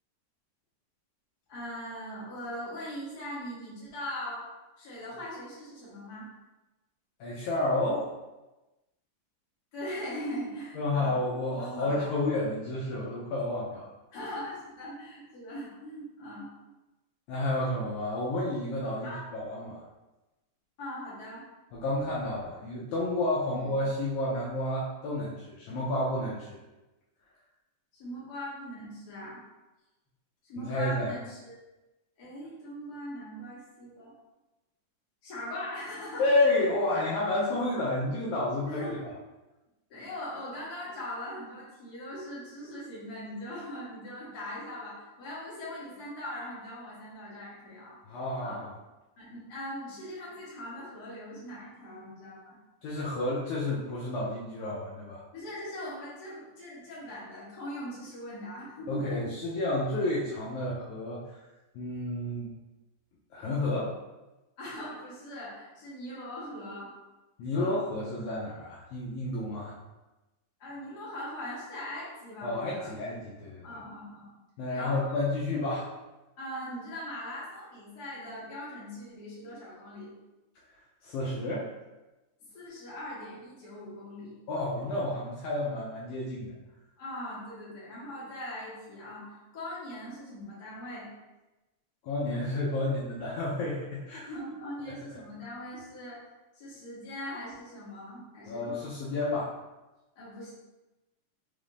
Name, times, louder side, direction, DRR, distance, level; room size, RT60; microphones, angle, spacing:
voice 1, 1.5-4.5 4.8-6.3 9.7-11.1 11.5-12.1 14.1-16.5 19.0-19.3 20.8-21.4 23.5-23.6 27.9-29.4 30.4-31.5 32.2-34.1 35.2-36.2 38.6-39.0 39.9-48.0 48.4-48.6 49.2-52.6 55.3-59.3 64.6-66.9 67.5-67.8 70.6-72.9 73.6-74.3 74.7-75.2 76.4-80.1 82.5-84.4 87.0-91.1 94.2-96.2 96.5-98.8 100.1-100.5, left 1 dB, 40° left, -9 dB, 1.6 m, -40 dB
voice 2, 7.2-8.1 10.8-13.9 17.3-19.8 21.7-26.6 30.6-31.1 36.2-39.0 48.1-48.7 52.8-55.2 58.9-61.4 61.8-62.5 63.3-63.9 67.4-69.8 72.4-73.8 74.6-75.9 80.7-81.7 84.5-86.5 92.0-94.3 98.5-99.5, left 2 dB, 80° left, -6 dB, 1.9 m, -30 dB
5.5 x 3.4 x 2.5 m, 1.1 s
omnidirectional pair, 3.7 m